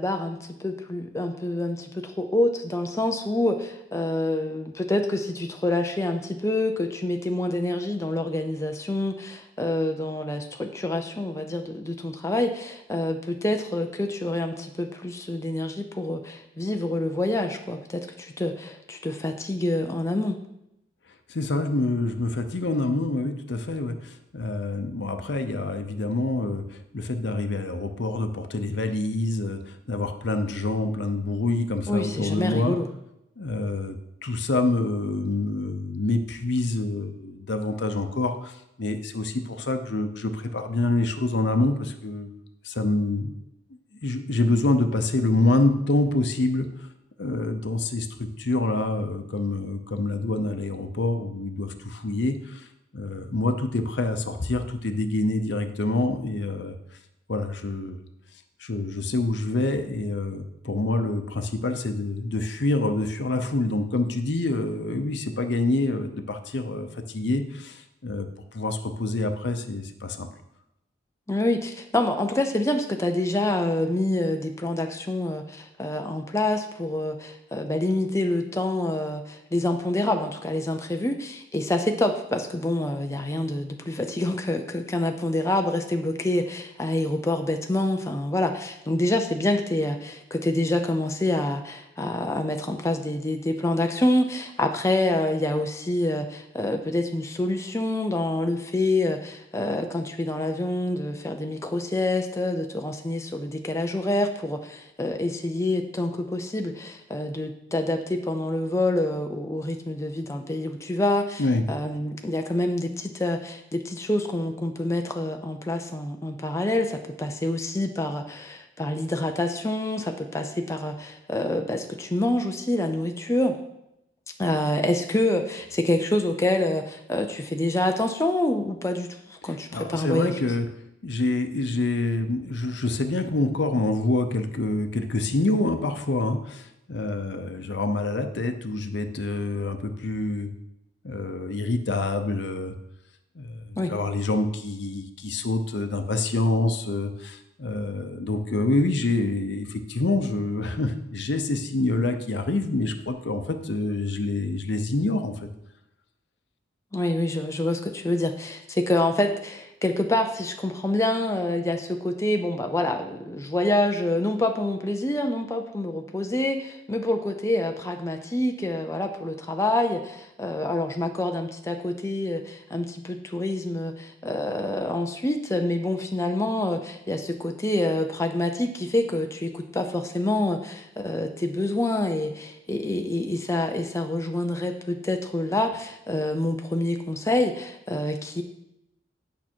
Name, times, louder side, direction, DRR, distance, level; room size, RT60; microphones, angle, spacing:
voice 1, 0.0-20.4 31.9-32.9 71.3-123.5 124.4-130.4 143.8-143.9 156.9-188.4, left 1 dB, 15° left, 5 dB, 0.5 m, -27 dB
voice 2, 21.3-32.8 33.4-34.0 34.2-42.3 42.6-43.3 44.0-46.7 47.2-52.7 52.9-56.8 57.3-58.0 58.6-70.3 111.4-111.6 129.4-130.7 131.0-140.5 141.0-142.7 143.4-155.5, left 2 dB, 70° left, 8 dB, 0.7 m, -26 dB
8.6 x 5.6 x 4.4 m, 0.84 s
head